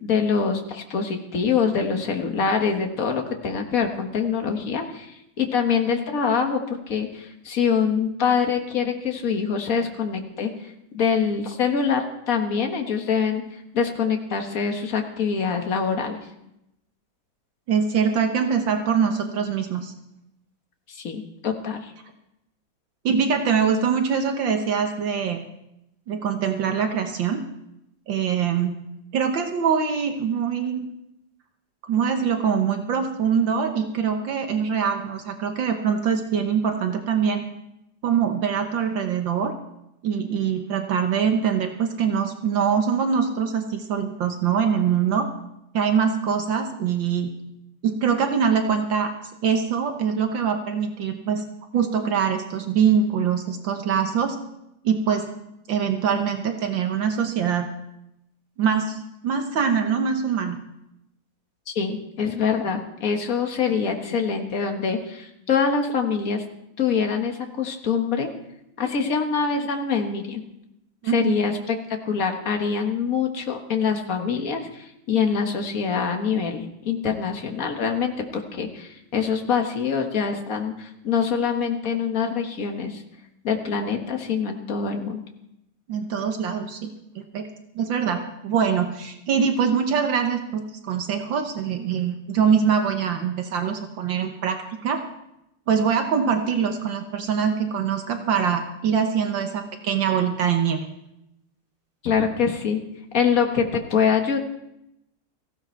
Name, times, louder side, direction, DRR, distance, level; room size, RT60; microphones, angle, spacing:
voice 1, 0.0-13.4 13.7-16.2 20.9-21.9 61.7-66.4 66.8-68.3 68.8-70.4 71.0-71.8 72.0-83.0 83.4-85.2 102.0-102.8 103.1-104.4, left 6 dB, 45° left, 4 dB, 1.8 m, -24 dB
voice 2, 17.7-19.9 23.1-25.4 26.1-27.4 28.1-28.8 29.1-30.8 31.9-37.5 38.0-39.5 40.0-45.3 45.7-47.3 47.8-49.1 49.4-51.4 51.7-54.4 54.8-55.3 55.7-57.7 58.6-59.0 59.2-60.6 71.0-71.4 85.9-86.9 87.2-87.5 87.8-95.0 95.7-100.9, right 7 dB, 70° right, 5 dB, 1.8 m, -23 dB
17.5 x 15.5 x 4.5 m, 0.84 s
omnidirectional pair, 2.2 m